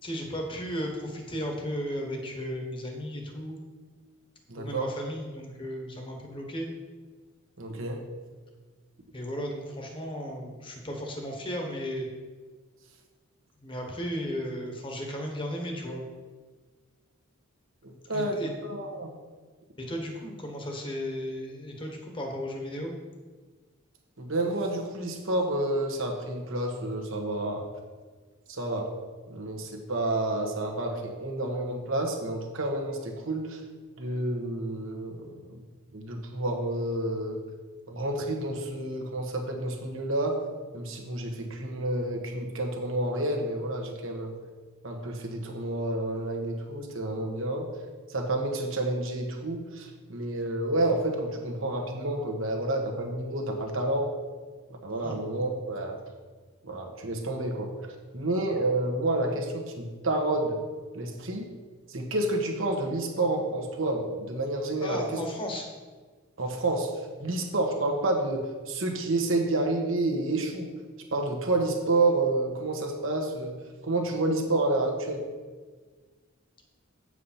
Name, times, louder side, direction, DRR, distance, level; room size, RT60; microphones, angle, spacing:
voice 1, 0.0-3.6 4.5-6.7 9.1-12.1 13.6-16.0 18.1-18.5 19.8-22.9 55.0-55.2 64.8-65.7, equal, 25° left, 2 dB, 1.2 m, -35 dB
voice 2, 4.5-4.9 7.6-8.0 17.8-18.4 18.7-19.1 24.2-27.7 28.5-28.9 29.3-33.6 34.0-35.6 35.9-37.4 37.9-40.4 40.7-44.3 44.8-47.7 48.1-54.1 54.8-56.0 56.6-57.7 58.1-60.6 60.9-61.5 61.9-65.0 66.4-66.9 67.2-70.7 71.1-73.5 73.8-75.2, right 2 dB, 70° right, 2 dB, 1.3 m, -29 dB
8.3 x 4.9 x 5.7 m, 1.4 s
head